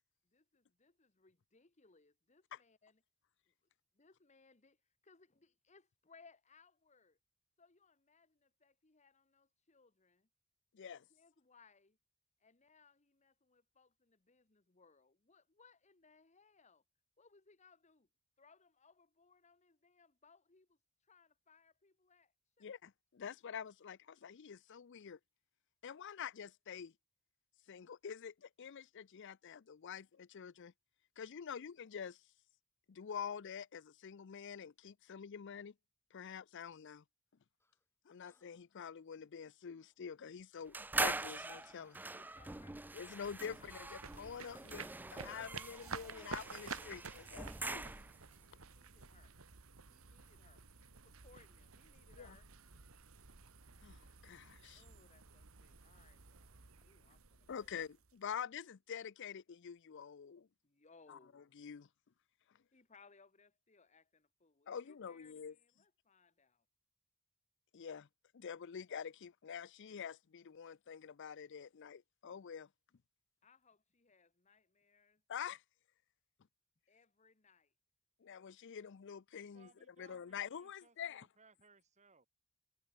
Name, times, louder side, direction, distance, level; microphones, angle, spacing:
voice 1, 0.3-3.0 3.9-7.2 7.6-10.3 11.1-12.0 12.4-16.8 17.2-18.1 18.4-22.7 42.1-43.9 44.3-44.6 48.6-49.4 49.9-52.5 54.7-57.7 60.6-61.6 62.7-66.6 73.4-75.2 76.9-77.7, left 4 dB, 35° left, 1.3 m, -67 dB
voice 2, 22.6-25.2 25.8-26.9 27.7-30.7 31.2-32.2 32.9-35.7 36.1-37.0 38.1-42.0 42.9-44.8 45.1-47.8 52.2-52.3 53.8-54.8 57.5-60.5 61.1-61.2 61.5-61.9 64.7-65.5 67.7-68.1 68.3-72.7 75.3-75.6 78.2-79.7 80.0-81.3, left 7 dB, 55° left, 0.5 m, -47 dB
Breathing, 37.6-37.9 38.2-38.7 39.7-40.0 40.7-40.8 41.3-42.3 42.8-42.9 43.7-44.1 44.8-45.1 45.7-46.2, left 2 dB, 10° left, 7.3 m, -77 dB
sound 1, 40.7-48.3, right 2 dB, 10° right, 0.4 m, -42 dB
sound 2, 43.2-58.3, right 5 dB, 75° right, 1.9 m, -52 dB
voice 3, 79.4-82.3, right 4 dB, 35° right, 6.2 m, -67 dB
head